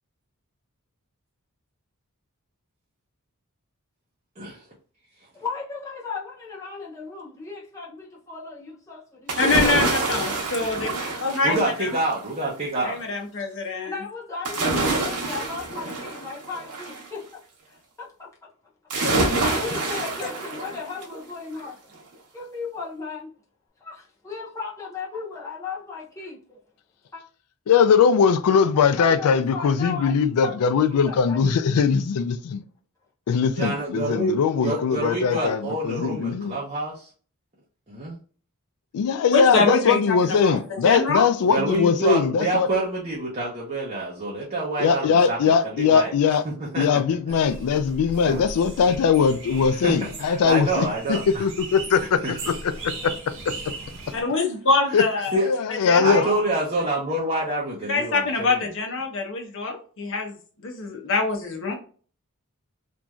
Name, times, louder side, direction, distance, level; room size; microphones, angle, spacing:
voice 1, 5.3-10.0 13.8-17.2 18.0-18.5 19.2-21.9 22.3-23.3 23.8-26.6 27.1-27.2 29.0-31.6 35.2-35.4, left 4 dB, 15° left, 0.8 m, -36 dB
sound 1, 9.3-12.1 14.4-17.1 18.9-21.2 21.6-21.7, right 2 dB, 90° right, 0.9 m, -26 dB
voice 2, 9.4-10.9 11.2-11.9 12.8-14.0 19.0-19.2 39.3-41.3 54.1-55.4 55.9-56.4 57.8-61.7, left 3 dB, 60° left, 0.8 m, -25 dB
voice 3, 11.4-13.0 33.5-37.1 37.9-38.1 41.5-45.4 45.6-46.1 46.4-47.0 47.3-47.4 48.2-48.4 49.7-51.4 52.2-52.3 54.9-55.0 55.3-55.5 56.0-58.7, right 2 dB, 30° right, 0.7 m, -27 dB
voice 4, 27.7-32.6 33.3-36.6 38.9-42.7 44.8-46.4 46.8-53.1 53.5-53.6 54.9-55.0 55.5-56.3, left 6 dB, 80° left, 0.3 m, -21 dB
sound 2, 47.3-54.2, right 3 dB, 60° right, 1.0 m, -38 dB
3.0 x 2.5 x 2.2 m
head